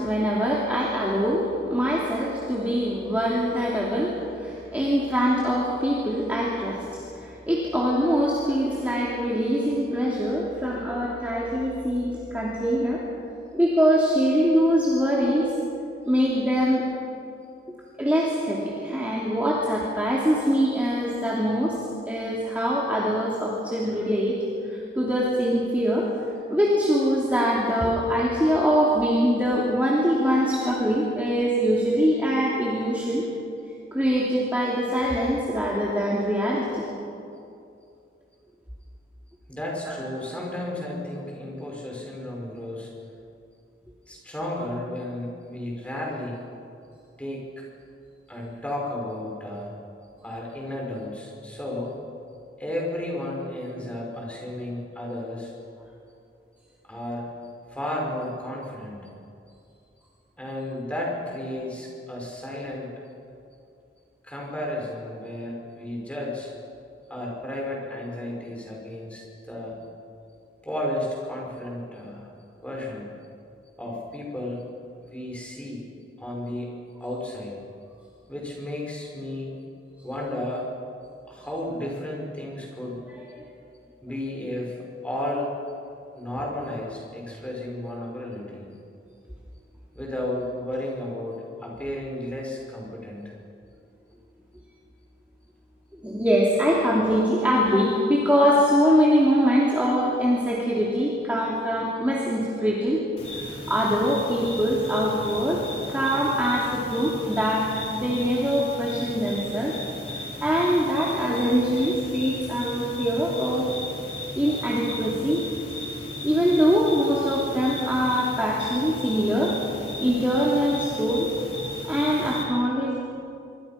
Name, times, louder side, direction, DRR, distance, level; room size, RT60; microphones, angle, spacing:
voice 1, 0.0-13.0 13.5-15.5 16.1-16.8 18.0-21.8 22.1-24.4 24.7-26.1 26.5-33.2 33.9-36.8 39.8-39.9 96.0-103.0 103.7-105.6 105.9-109.7 110.1-113.7 114.3-115.4 116.2-119.6 120.0-121.3 121.8-123.0, equal, 10° right, -5 dB, 3.0 m, -23 dB
voice 2, 39.5-42.9 44.1-46.4 47.2-47.6 48.3-49.7 50.2-51.9 52.6-55.5 56.9-57.3 57.7-59.1 60.4-62.9 64.2-66.5 67.1-69.8 70.6-72.3 72.6-73.1 73.8-74.6 75.1-75.9 76.2-76.7 77.0-77.5 78.3-79.5 80.0-80.7 81.3-83.0 84.0-85.5 86.2-88.7 89.9-93.3, left 1 dB, 5° left, -2 dB, 5.7 m, -33 dB
sound 1, 103.2-122.4, left 1 dB, 35° left, 4.1 m, -36 dB
26.0 x 24.5 x 5.9 m, 2.5 s
head